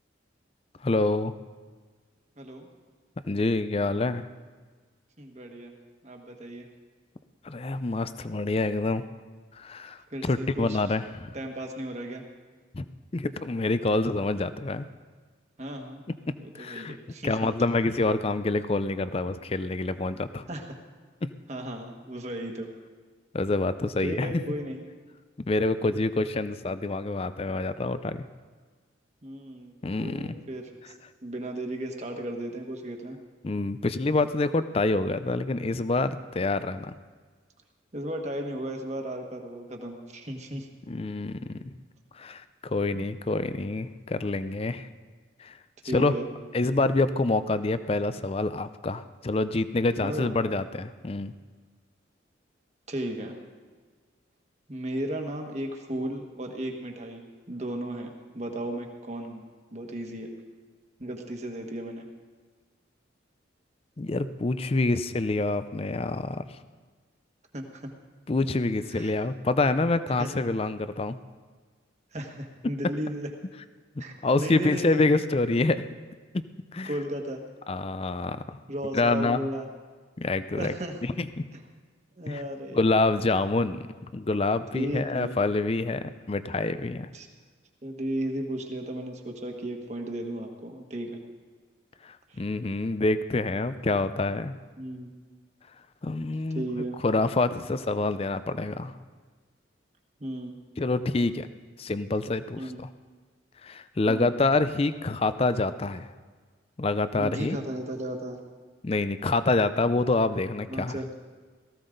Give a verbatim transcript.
Hello. Hello. हाँ जी, क्या हाल है? बढ़िया। आप बताइए। अरे मस्त बढ़िया एकदम। फिर से छुट्टी कुछ मना रहे हैं। टाइम पास नहीं हो रहा क्या? ये तो मेरी कॉल से समझ जाते हैं। हाँ हाँ, वो तो है ही क्या है। मतलब, मैं किसी और काम के लिए कॉल नहीं करता, बस खेलने के लिए पहुंच जाता हाँ हाँ, वही तो। हूँ। वैसे बात तो सही ठीक है, है। कोई नहीं। मेरे को कुछ भी क्वेश्चन साथ दिमाग में आते हैं, मैं आ जाता हूँ उठा के। हम्म कोई नहीं, हम्म। फिर बिना देरी के स्टार्ट कर देते हैं, कुछ खेलना। हम्म, पिछली बार तो देखो टाई हो गया था, लेकिन इस बार तैयार रहना। इस बार टाई नहीं होगा, इस बार आर पार होगा, खत्म। हम्म। कोई नहीं कोई नहीं, कर लेंगे। चलो, ठीक है। इस बार भी आपको मौका दिया, पहला सवाल आपका। चलो, जीतने के चांसेस मेरा। बढ़ जाते हैं। हम्म। ठीक है। मेरा नाम एक फूल और एक मिठाई दोनों है, बताओ मैं कौन हूँ? बहुत इजी है, गलती से दे दिया मैंने। यार, पूछ भी किससे लिया आपने यार? पूछ भी किससे लिया? पता है ना मैं कहाँ से बिलोंग करता हूँ। दिल्ली से। और उसके पीछे भी एक स्टोरी है। कोलकाता। आ, मेरा रॉसवाला नाम गोला। एग्जैक्टली। अरे गुलाब यार। जामुन। गुलाब भी ठीक है, है। फल भी है, मिठाई भी है। चलिए, इजी पूछ लिया था, मैंने सोचा कि एक पॉइंट दे दूं आपको, ठीक है। हम्म, देखते हैं अब क्या होता है। हम्म। ठीक हम्म, है। खुराफात से सवाल देना पड़ेगा। हम्म। चलो ठीक है, सिंपल सा ही हम्म। पूछता हूँ। हम्म। लगातार ही खाता जाता है। लगातार मीठी ही। खाता जाता है लगातार। नहीं नहीं, खाता जाता है वो तो आप देखना क्या अच्छा। है।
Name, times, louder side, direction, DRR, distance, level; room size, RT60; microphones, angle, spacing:
voice 1, 0.8-1.3 3.3-4.2 7.4-9.0 9.6-11.4 12.7-12.8 13.1-14.9 16.5-17.0 17.2-20.4 23.3-24.4 25.5-28.2 29.8-30.3 33.4-36.9 40.9-41.5 42.2-44.9 45.4-45.5 45.9-46.1 46.5-51.3 64.0-66.5 68.3-71.2 74.2-75.9 76.3-76.4 76.7-76.9 77.7-78.4 78.9-79.4 80.2-80.7 81.0-81.5 82.3-82.4 82.7-83.9 84.1-87.1 92.0-94.6 96.0-96.7 97.0-98.9 100.8-101.5 101.8-102.7 103.6-106.1 106.8-107.6 108.8-111.0, left 2 dB, 30° left, 13 dB, 0.5 m, -26 dB
voice 2, 2.4-2.7 5.2-5.7 6.0-6.7 10.1-10.8 11.3-12.2 15.6-16.0 16.4-17.5 20.5-20.8 21.5-22.7 24.0-24.8 29.2-30.9 31.2-33.2 37.9-40.7 45.9-46.3 50.0-50.3 52.9-53.4 54.7-59.4 59.7-60.3 61.0-62.1 67.5-67.8 68.9-69.1 70.1-70.3 72.1-73.3 74.0-75.0 76.8-77.4 78.7-79.7 80.5-80.9 81.5-81.6 82.2-82.8 84.7-85.4 87.1-87.3 87.8-91.2 92.3-92.4 94.8-95.1 96.5-97.0 100.2-100.6 102.6-102.8 104.1-104.3 107.2-108.4 110.7-111.1, right 1 dB, 35° right, 2 dB, 1.5 m, -35 dB
18.0 x 15.0 x 3.9 m, 1.5 s
head